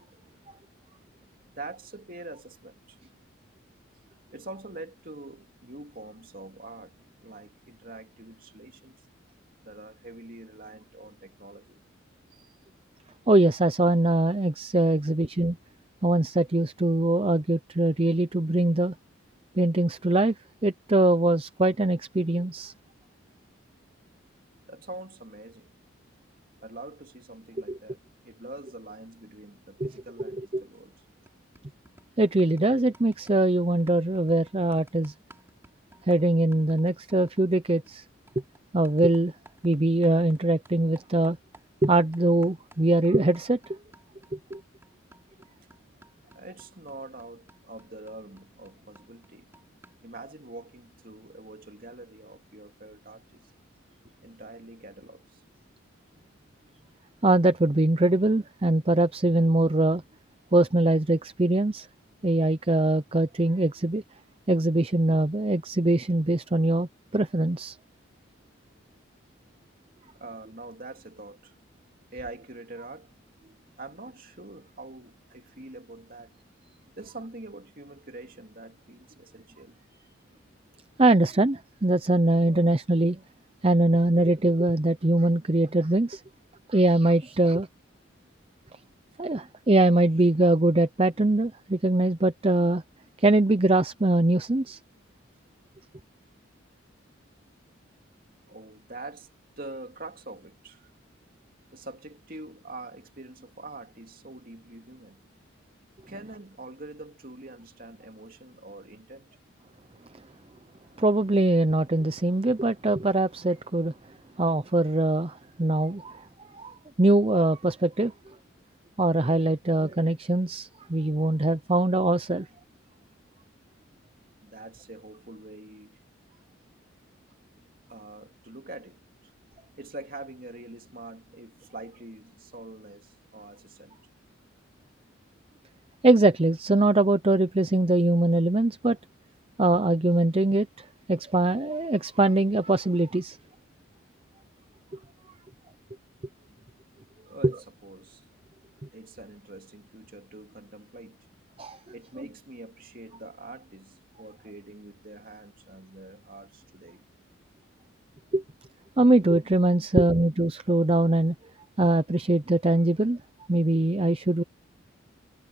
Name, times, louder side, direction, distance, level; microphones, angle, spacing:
voice 1, 1.5-3.0 4.3-9.1 9.6-11.8 12.3-12.6 24.7-25.7 26.6-31.0 46.2-49.5 50.0-53.5 54.2-55.4 70.1-71.5 72.1-73.1 73.8-76.4 77.0-80.1 88.2-88.3 98.4-99.3 99.6-100.9 101.7-105.2 106.1-109.3 124.4-126.0 127.9-134.0 146.4-146.5 147.2-148.2 148.9-151.3 151.9-157.1, right 2 dB, 45° right, 2.7 m, -44 dB
voice 2, 13.3-15.6 16.0-18.9 19.5-20.4 20.6-22.7 27.7-27.8 29.8-29.9 30.5-30.6 32.2-35.1 36.0-38.0 38.7-39.3 39.6-41.4 41.8-43.8 44.3-44.6 57.2-60.0 60.5-61.9 62.2-64.0 64.5-67.8 81.0-83.2 83.6-86.2 86.7-87.7 89.2-92.8 93.2-94.8 111.0-113.9 114.4-116.3 116.5-118.1 119.0-122.5 136.0-139.0 139.6-143.4 151.6-151.8 158.3-158.4 159.0-161.3 161.8-163.2 163.5-164.4, right 2 dB, 30° right, 0.6 m, -22 dB
sound 1, 30.7-31.0 31.3-40.4 40.7-50.1, right 2 dB, 10° right, 5.6 m, -58 dB
head